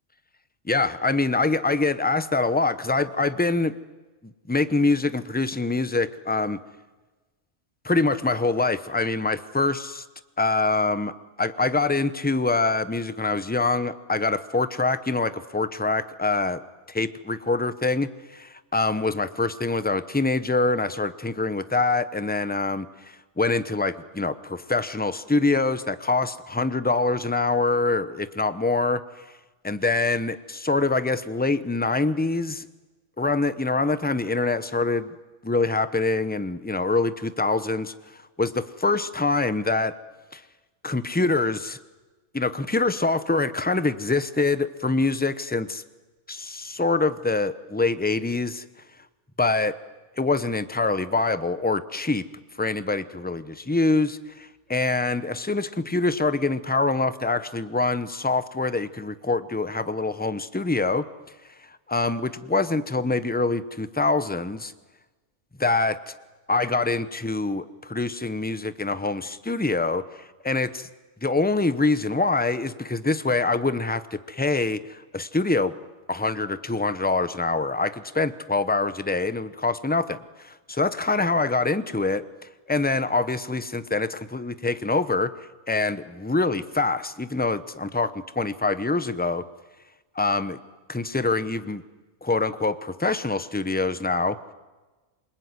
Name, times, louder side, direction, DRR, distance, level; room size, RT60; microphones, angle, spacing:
voice 1, 0.6-3.7 4.5-6.6 7.8-10.0 10.4-11.1 11.4-16.6 16.9-29.0 29.6-32.7 33.2-35.1 35.4-37.9 38.4-39.9 40.3-40.4 40.8-41.8 42.3-45.8 46.3-48.6 49.4-49.8 50.2-52.2 52.6-61.1 61.9-64.7 65.6-66.1 66.5-70.9 71.2-75.7 76.1-82.2 82.7-85.3 85.7-89.4 90.1-90.6 90.9-91.8 92.2-94.4, left 3 dB, 10° left, 13 dB, 0.8 m, -25 dB
27.5 x 20.5 x 9.7 m, 1.2 s
omnidirectional pair, 1.3 m